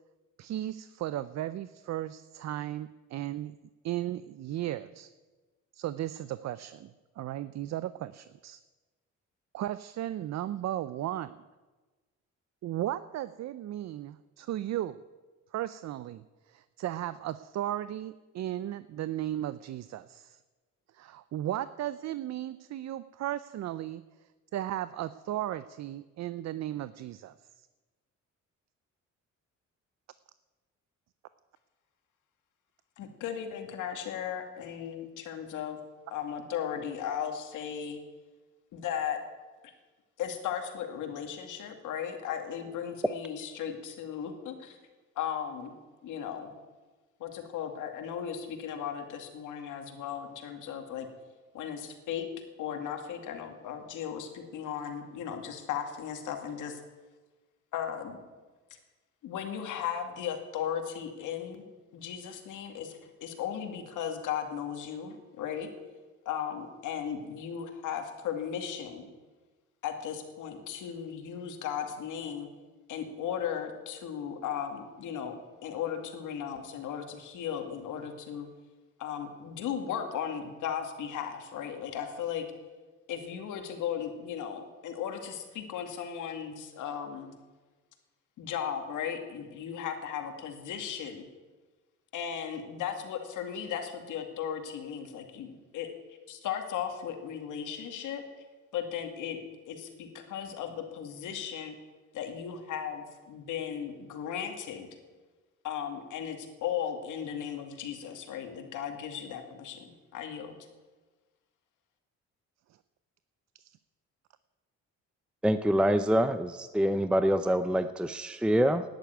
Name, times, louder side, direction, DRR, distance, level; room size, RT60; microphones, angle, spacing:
voice 1, 0.4-3.5 3.8-5.1 5.7-6.9 7.2-8.6 9.5-11.3 12.6-15.0 15.5-20.4 20.9-24.0 24.5-27.3 113.6-113.7, right 13 dB, 60° right, 15 dB, 0.5 m, -35 dB
voice 2, 33.0-35.8 36.1-38.0 38.7-39.2 40.2-44.8 45.2-46.5 47.2-51.1 51.5-52.3 52.6-56.8 57.7-58.2 59.2-61.7 61.9-65.7 66.3-69.1 69.8-72.5 72.9-78.5 79.0-82.5 83.1-87.4 88.4-91.3 92.1-95.9 96.3-98.2 98.7-99.4 99.7-101.8 102.1-104.9 105.6-110.6, left 8 dB, 85° left, 5 dB, 2.2 m, -36 dB
voice 3, 115.4-118.8, equal, 5° right, 10 dB, 0.6 m, -25 dB
11.5 x 10.5 x 9.3 m, 1.3 s
cardioid pair, 90°, 30 cm